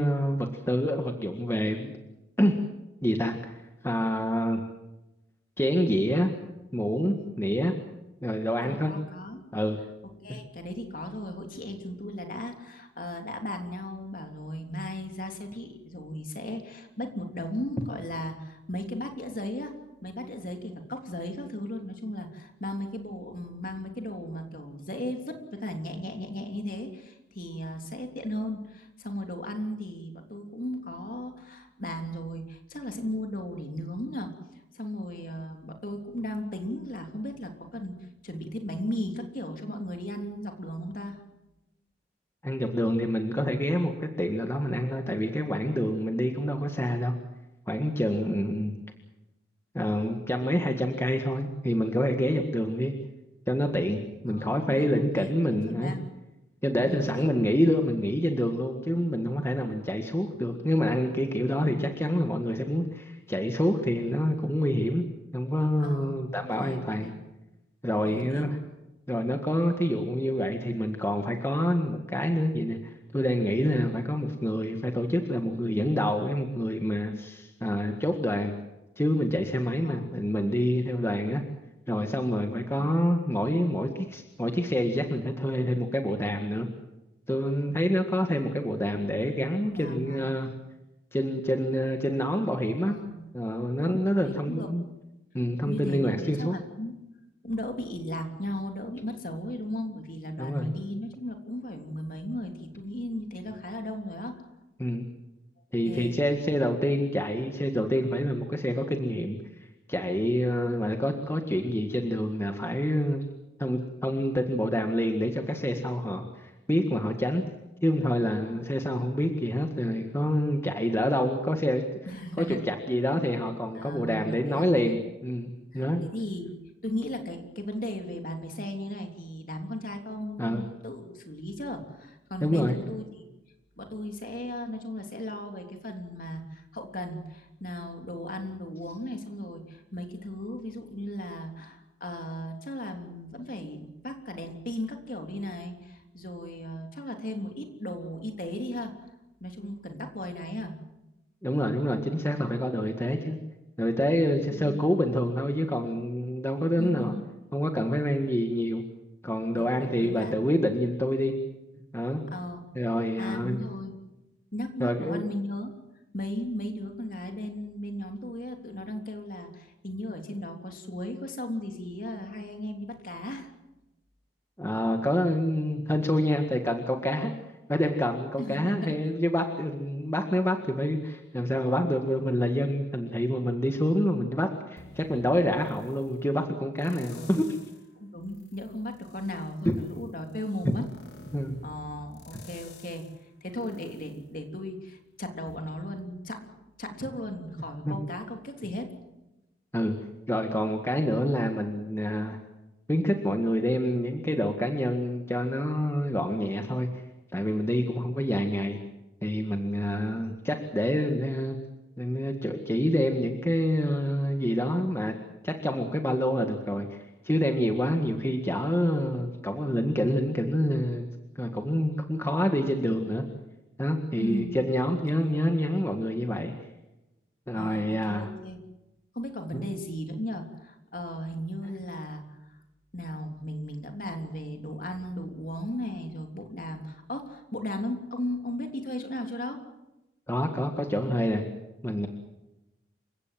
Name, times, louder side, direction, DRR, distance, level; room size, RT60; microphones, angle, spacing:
voice 1, 0.0-1.9 2.4-2.5 3.0-3.5 3.8-4.6 5.6-6.3 6.7-7.7 8.2-8.9 9.5-9.8 42.4-47.1 47.7-48.7 49.7-52.9 53.5-55.9 56.6-65.0 65.3-67.1 67.8-68.6 69.1-78.5 79.0-81.4 81.9-86.7 87.3-90.5 91.1-93.0 93.3-94.8 95.3-96.6 100.4-100.7 104.8-105.1 105.7-109.4 109.9-113.3 113.6-117.4 117.8-121.8 122.4-126.0 130.4-130.6 132.4-132.8 151.4-153.4 153.8-157.1 157.5-158.8 159.2-161.3 161.9-162.2 162.8-163.6 164.8-165.2 174.6-177.3 177.7-187.6 189.7-189.8 191.3-191.6 197.8-198.0 199.7-200.0 200.3-202.4 202.9-206.9 207.3-208.8 209.2-211.6 212.0-215.2 215.4-221.1 221.4-223.2 223.8-226.5 227.5-228.3 229.5-229.7 240.3-241.5 241.8-242.1, equal, 15° left, 4 dB, 1.8 m, -27 dB
voice 2, 8.6-9.4 10.2-19.7 20.0-34.3 34.7-38.0 38.2-41.2 54.3-56.1 56.8-57.3 61.6-62.0 65.8-67.2 68.0-68.5 79.8-80.1 89.6-90.2 92.8-93.2 93.9-94.7 95.7-96.9 97.4-104.4 105.8-106.2 118.4-118.6 122.1-122.7 123.7-125.0 125.7-126.5 126.8-133.3 133.8-148.9 149.4-150.7 154.5-154.8 156.8-157.3 159.5-160.6 162.3-162.6 163.2-164.0 164.5-165.7 166.1-173.5 178.4-179.0 186.9-187.4 187.9-190.9 191.6-193.0 193.4-196.5 196.8-198.9 224.2-224.6 225.1-225.5 227.5-228.6 229.1-232.2 232.9-239.6, left 1 dB, 50° left, 5 dB, 3.3 m, -36 dB
sound 1, 184.8-186.2 186.8-187.9 188.3-195.0 195.5-195.6, left 2 dB, 70° left, 3.4 m, -51 dB
28.5 x 16.5 x 7.7 m, 0.94 s
head